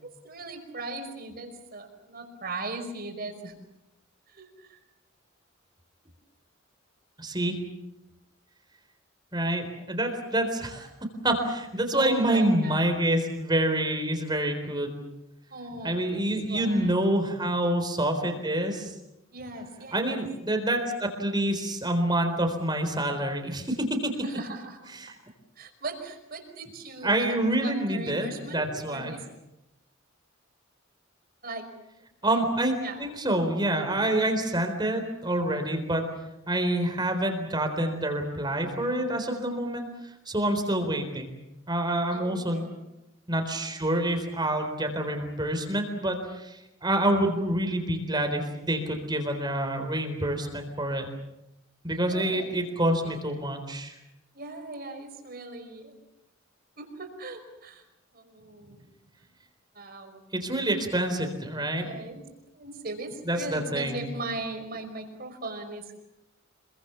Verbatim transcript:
It's really pricey. That's uh, not pricey. That's See, right? That's that's that's why oh my my mic god. is very is very good. I Oh, mean, you that's you why. know how soft it is. Yes, I yes. mean, that that's at least a month of my salary. but but did you I um really got the need it. reimbursement That's for why. this? Like Um, I yeah. think so. Yeah, I I sent it already, but I haven't gotten the reply for it as of the moment. So I'm still waiting. Uh, I- I'm also Okay. not sure if I'll get a reimbursement, but I, I would really be glad if they could give a uh, reimbursement for it because it Yes. it cost me too much. Yeah, yeah, it's really oh It's ouch. really expensive, right? Yeah, it's expensive. It's That's really the expensive. thing. My my microphone is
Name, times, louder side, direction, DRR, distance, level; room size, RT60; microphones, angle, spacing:
voice 1, 0.0-3.5 4.3-4.8 11.9-13.1 15.5-17.0 19.3-20.2 24.2-24.9 25.6-27.4 27.6-29.3 31.4-31.7 32.2-32.4 32.8-33.1 42.1-42.9 52.1-53.5 54.3-56.0 56.8-57.8 58.1-58.9 59.7-60.2 61.8-62.3 62.5-66.0, right 2 dB, 45° right, 5 dB, 5.4 m, -39 dB
voice 2, 7.2-7.6 9.3-10.9 11.2-15.0 15.8-18.9 19.9-23.8 24.0-24.1 25.0-25.1 27.0-29.1 32.2-36.0 36.5-39.8 40.3-41.3 41.7-42.6 43.3-51.1 51.8-53.9 60.4-61.9 63.3-64.0, right 1 dB, 20° right, 5 dB, 4.0 m, -27 dB
27.0 x 23.0 x 7.2 m, 0.90 s
head